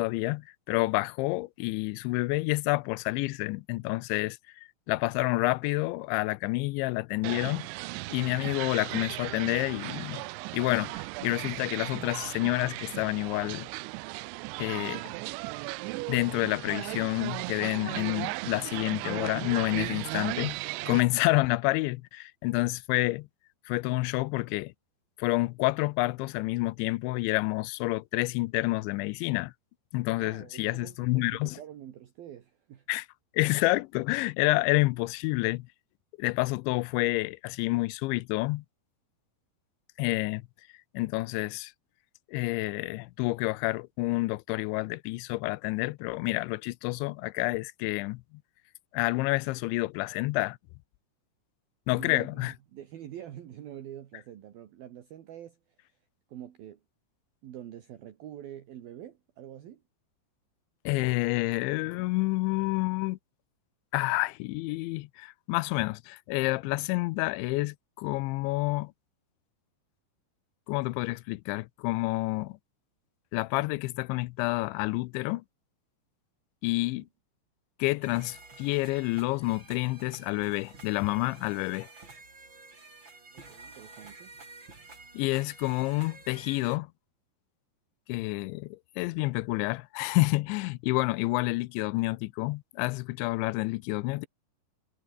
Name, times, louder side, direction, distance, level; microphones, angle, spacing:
voice 1, 0.0-7.6 8.1-10.2 10.5-13.7 14.6-15.1 16.1-23.3 23.7-24.7 25.2-29.5 29.9-31.6 32.9-33.1 33.3-35.7 36.2-38.6 40.0-40.4 40.9-41.7 42.3-48.4 48.9-50.6 51.9-52.5 60.9-63.2 63.9-68.9 70.7-72.6 73.3-75.4 76.6-77.1 77.8-81.9 85.1-86.9 88.1-94.3, left 22 dB, 85° left, 3.0 m, -29 dB
sound 1, 7.2-21.0, right 23 dB, 85° right, 2.9 m, -36 dB
voice 2, 30.2-32.9 51.9-55.6 56.3-56.8 57.4-59.8 76.8-77.0 83.5-84.3, right 11 dB, 60° right, 3.3 m, -45 dB
sound 2, 78.0-86.8, right 3 dB, 25° right, 5.7 m, -50 dB
omnidirectional pair, 5.2 m